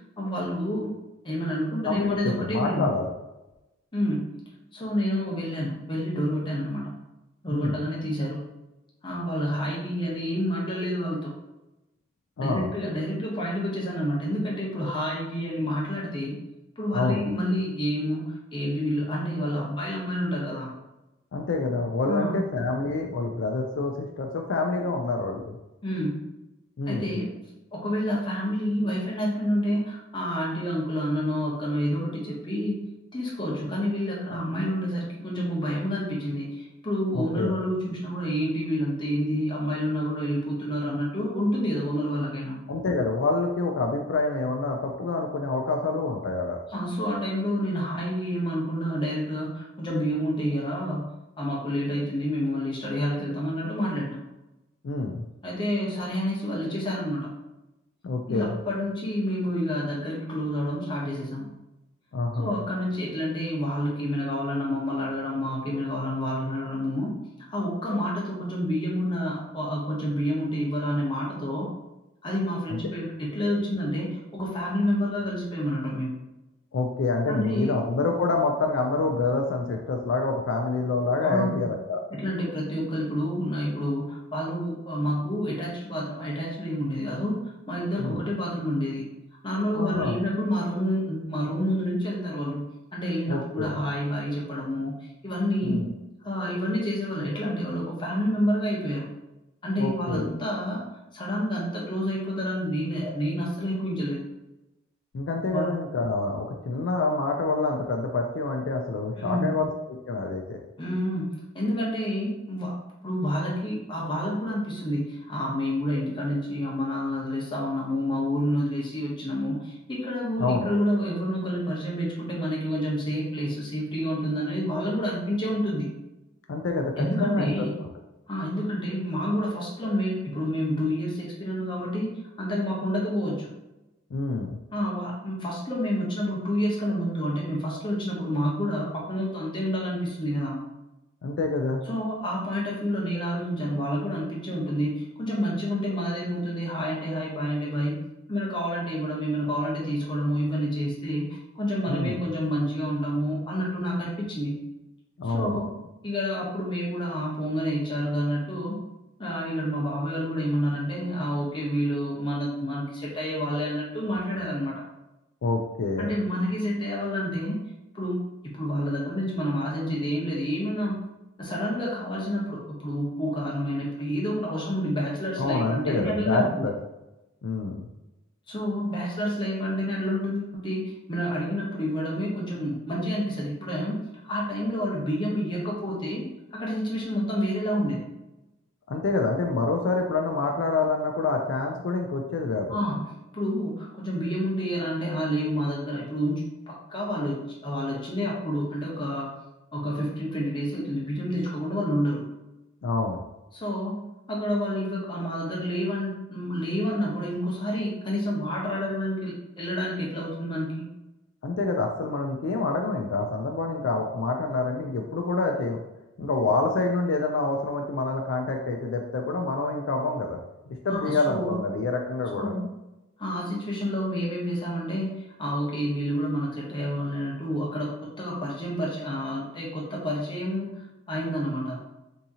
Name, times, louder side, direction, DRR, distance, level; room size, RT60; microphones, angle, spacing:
voice 1, 0.2-0.9 1.2-2.9 3.9-4.3 4.7-6.9 7.4-8.5 9.0-11.4 12.4-16.4 16.8-20.7 22.1-22.4 25.8-26.2 26.9-27.3 27.7-32.8 33.1-42.6 46.7-54.2 55.4-57.4 58.3-61.5 62.4-67.2 67.5-71.7 72.2-76.2 77.3-77.8 81.2-81.6 82.1-89.1 89.4-95.8 96.2-99.1 99.6-100.8 101.1-104.3 105.5-105.7 109.1-109.6 110.8-112.7 113.0-125.9 127.0-127.7 128.3-133.5 134.7-140.6 141.9-148.0 148.3-154.5 155.2-155.7 156.0-158.8 159.2-164.7 166.0-167.6 167.9-170.9 171.4-176.6 178.5-184.0 184.2-188.0 192.7-193.0 193.3-199.3 199.7-202.3 203.5-204.0 204.3-210.9 220.9-221.6 222.3-222.7 223.2-225.1 225.4-230.7 231.1-231.8, equal, 25° left, -4 dB, 0.9 m, -29 dB
voice 2, 1.9-3.1 7.5-7.8 12.4-12.7 16.9-17.2 21.3-25.6 26.8-27.1 34.3-34.4 37.1-37.6 42.7-46.6 54.8-55.2 58.0-58.6 62.1-62.5 72.7-72.8 76.7-82.0 88.0-88.2 89.7-90.2 93.3-93.8 95.6-95.9 99.8-100.3 105.1-110.6 120.4-120.7 126.5-127.5 127.8-127.9 134.1-134.6 141.2-141.8 151.9-152.2 155.2-155.6 165.4-166.1 175.4-176.7 177.4-177.9 188.9-192.8 202.8-203.2 211.4-215.8 216.2-220.4 220.7-222.5, left 3 dB, 70° left, 2 dB, 0.4 m, -27 dB
3.6 x 2.8 x 2.7 m, 0.97 s
head